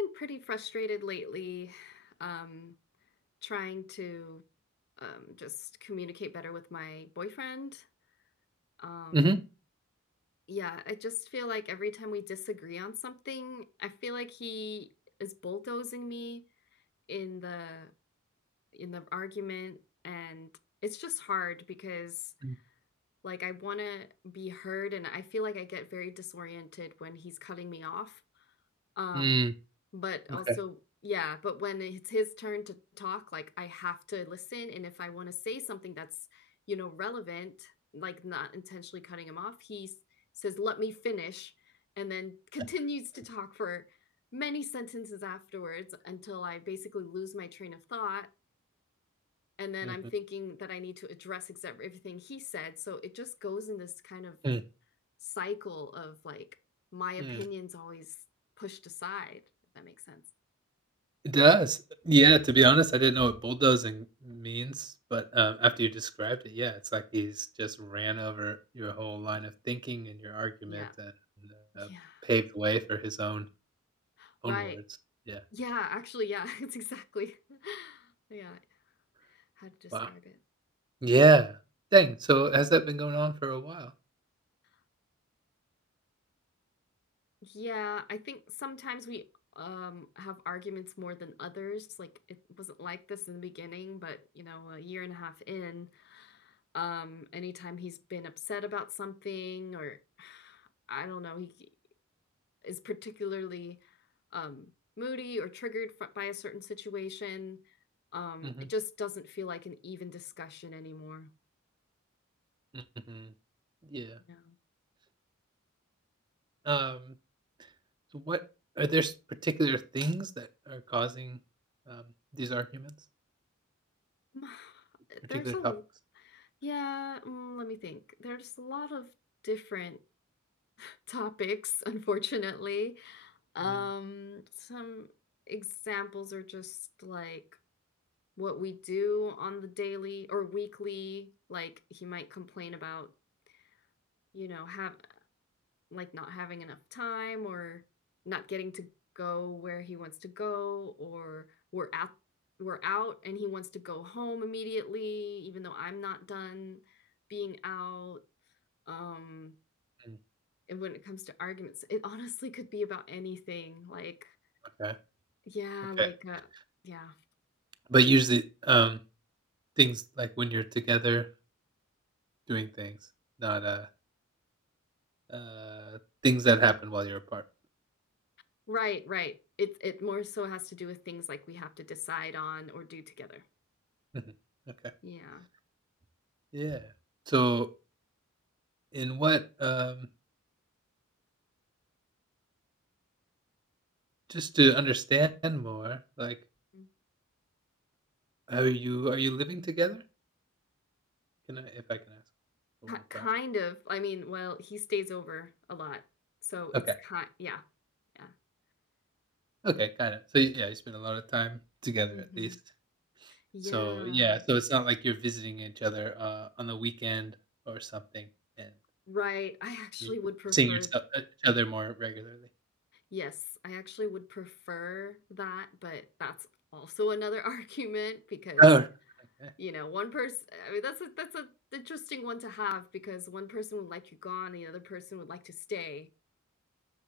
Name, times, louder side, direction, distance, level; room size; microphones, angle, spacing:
voice 1, 0.0-2.7 3.4-4.4 5.0-7.8 8.8-9.3 10.5-14.9 15.2-16.4 17.1-17.9 18.7-19.8 20.0-20.5 20.8-22.2 23.2-28.2 29.0-29.4 29.9-30.8 31.0-39.9 40.4-41.5 42.0-43.9 44.3-48.3 49.6-54.4 55.4-56.5 56.9-58.1 58.6-59.4 59.7-60.2 70.7-70.9 71.7-72.2 74.2-74.8 75.5-78.6 79.6-80.4 87.4-89.3 89.6-100.6 100.9-101.5 102.6-103.8 104.3-104.7 105.0-107.6 108.1-111.3 114.3-114.6 124.3-124.8 125.1-125.8 126.2-129.1 129.4-130.0 130.8-135.1 135.5-137.4 138.4-143.1 144.3-145.0 145.9-147.8 148.3-151.5 151.7-152.1 152.6-156.8 157.3-158.2 158.9-159.5 160.7-164.3 165.5-166.4 166.8-167.1 178.7-183.4 185.0-185.5 196.7-196.9 202.9-206.0 206.5-207.6 208.2-208.3 212.1-212.6 213.5-214.4 219.1-220.9 223.1-223.4 223.6-226.5 226.7-228.6 229.6-236.1, left 5 dB, 50° left, 0.5 m, -38 dB
voice 2, 29.1-29.5 30.5-30.6 49.8-49.9 54.4-54.6 57.2-57.4 61.2-61.8 62.0-71.1 71.8-71.9 72.2-73.5 74.4-74.6 75.3-75.4 79.9-80.1 81.0-81.6 81.9-83.9 108.4-108.7 112.7-113.3 113.9-114.2 116.7-117.1 118.1-118.4 118.8-119.1 119.4-121.4 121.9-122.0 122.4-122.9 125.3-125.7 160.1-160.2 164.8-165.0 166.0-166.1 167.9-169.0 169.8-171.3 172.5-172.9 173.4-173.9 175.3-176.0 176.2-177.4 186.5-186.9 187.3-187.7 188.9-190.1 194.3-196.3 198.5-200.0 201.5-202.0 203.1-203.2 206.9-207.0 209.6-212.6 213.7-217.3 217.7-218.2 218.6-218.7 220.0-220.1 220.5-222.4 228.6-228.9 229.4-229.5, right 3 dB, 20° right, 0.5 m, -27 dB
8.5 x 6.6 x 3.0 m
head